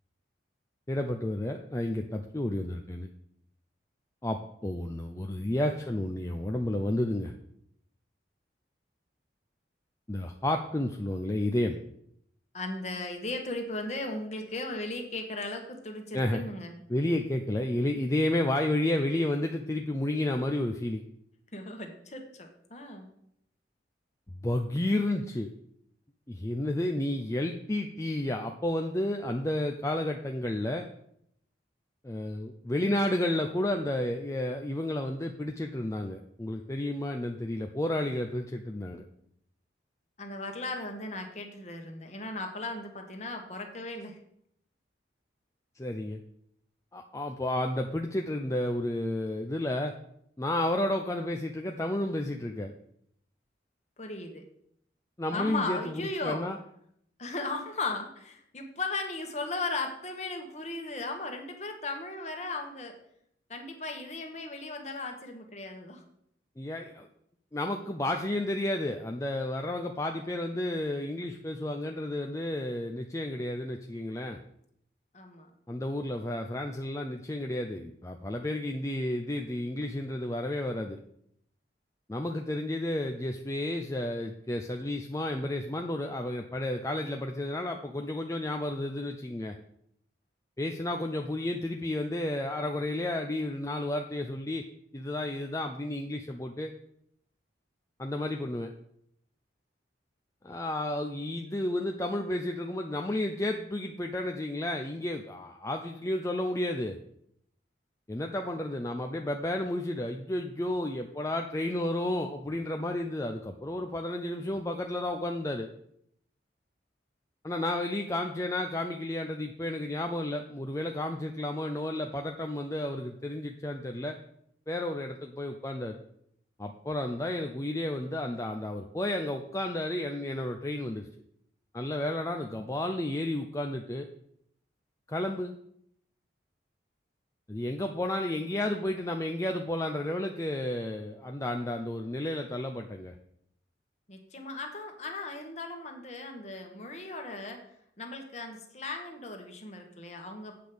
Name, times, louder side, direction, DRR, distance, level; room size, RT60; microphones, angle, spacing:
voice 1, 0.9-3.1 4.2-7.3 10.1-11.8 16.1-16.4 16.9-21.0 24.4-25.5 26.3-30.9 32.0-39.0 45.8-46.2 46.9-49.9 50.4-52.7 55.2-56.6 66.6-67.1 67.5-74.4 75.7-81.0 82.1-89.5 90.6-94.6 94.9-96.7 98.0-98.7 100.4-107.0 108.1-115.7 117.4-124.2 124.7-126.0 126.6-131.1 131.7-134.1 135.1-135.5 137.5-143.1, left 1 dB, 15° left, 3 dB, 0.5 m, -31 dB
voice 2, 12.5-16.7 21.5-23.1 40.2-44.2 54.0-54.4 55.3-56.4 57.2-63.0 63.5-66.0 75.1-75.5 144.1-147.6 148.0-150.6, left 2 dB, 35° left, 4 dB, 1.4 m, -37 dB
8.4 x 5.2 x 7.8 m, 0.71 s
head